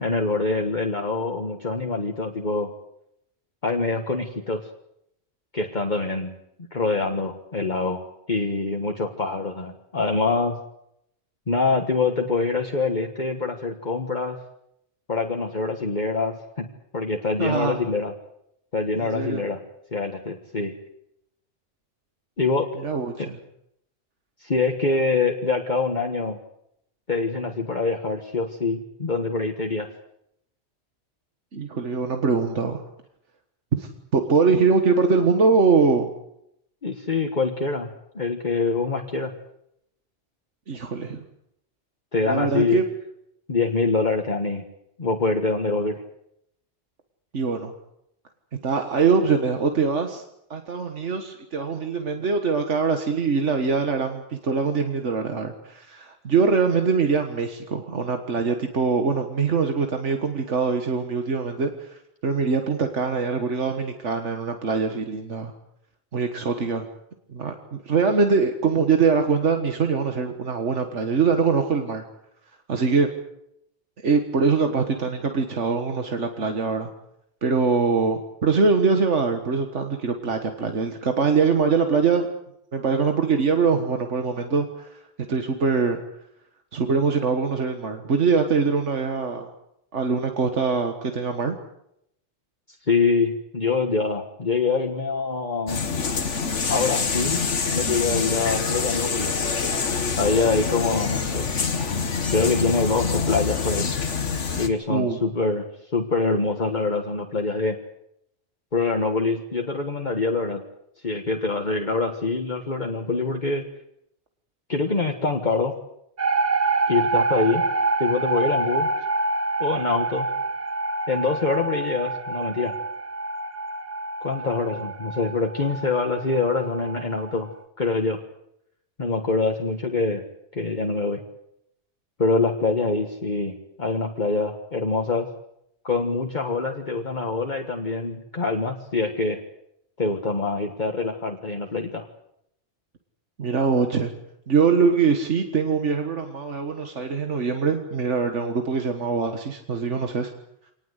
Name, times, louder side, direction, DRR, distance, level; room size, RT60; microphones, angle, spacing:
voice 1, 0.0-2.7 3.6-4.7 5.5-6.3 6.7-8.0 8.3-10.6 11.5-14.4 15.1-16.7 16.9-18.1 18.7-19.6 19.9-20.7 22.4-22.7 23.2-23.3 24.4-26.4 27.1-29.9 36.8-37.9 38.1-39.3 42.1-42.8 43.5-44.6 45.0-46.0 92.9-95.8 96.7-97.4 97.7-99.3 100.2-101.5 102.3-103.9 104.5-105.7 105.9-107.8 108.7-110.6 111.0-113.6 114.7-115.7 116.9-117.6 118.0-118.9 119.6-120.3 121.1-122.7 124.2-127.5 127.8-128.2 129.0-130.2 130.5-131.2 132.2-135.3 135.8-139.4 140.0-142.1, left 3 dB, 40° left, 3 dB, 1.6 m, -25 dB
voice 2, 17.4-17.8 19.0-19.5 22.8-23.4 31.5-32.8 33.7-36.1 40.7-41.2 42.3-42.8 47.3-47.7 48.6-50.2 50.5-65.5 66.1-66.9 67.3-72.0 72.7-73.1 74.0-76.9 77.4-82.3 82.7-85.0 85.3-86.0 86.7-89.5 89.9-91.6 104.9-105.2 143.4-144.1 144.5-150.3, right 5 dB, 85° right, 5 dB, 1.9 m, -23 dB
sound 1, 95.7-104.7, left 5 dB, 85° left, 2.0 m, -26 dB
sound 2, 116.2-127.3, right 3 dB, 40° right, 1.6 m, -27 dB
26.0 x 19.5 x 8.2 m, 0.80 s
omnidirectional pair, 1.2 m